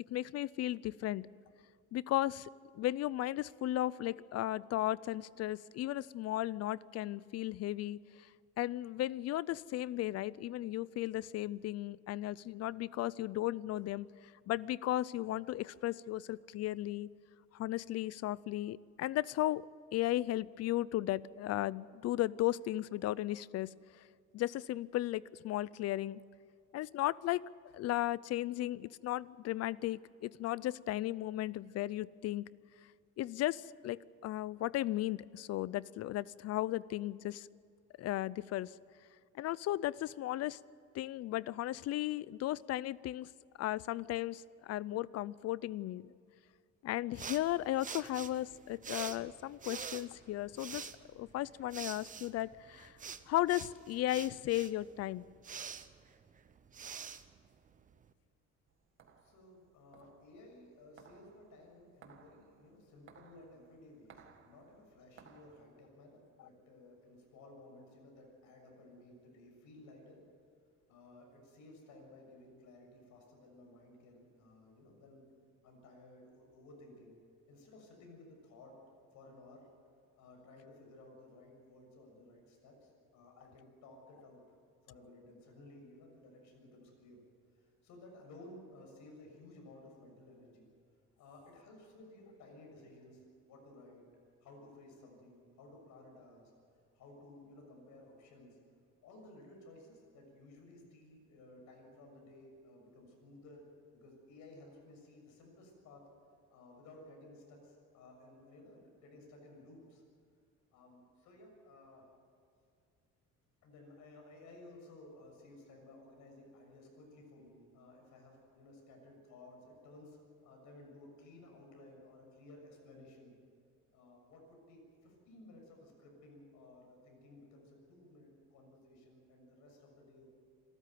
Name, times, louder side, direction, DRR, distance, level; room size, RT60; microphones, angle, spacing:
voice 1, 0.1-1.3 1.9-2.5 2.7-8.0 8.6-14.1 14.5-17.1 17.5-19.6 19.9-23.7 24.3-26.2 26.7-27.4 27.7-32.5 33.2-37.5 38.0-38.7 39.3-40.6 40.9-43.3 43.6-46.1 46.8-50.8 51.1-52.9 53.3-55.2, left 15 dB, 55° left, 21 dB, 0.5 m, -35 dB
sound 1, 47.1-58.1, right 6 dB, 25° right, 0.9 m, -47 dB
sound 2, 58.7-65.6, right 6 dB, 40° right, 1.9 m, -62 dB
voice 2, 59.1-70.2 70.9-75.2 75.6-77.2 77.5-78.8 79.1-79.7 80.2-84.4 84.8-87.2 87.5-90.7 91.2-94.0 94.4-96.5 96.9-98.6 99.0-103.6 103.9-106.0 106.5-110.0 110.7-112.1 113.6-120.2 120.4-123.3 123.9-130.3, left 2 dB, 75° left, 2 dB, 6.8 m, -56 dB
27.0 x 13.5 x 9.3 m, 2.3 s
cardioid pair, 155°, 30 cm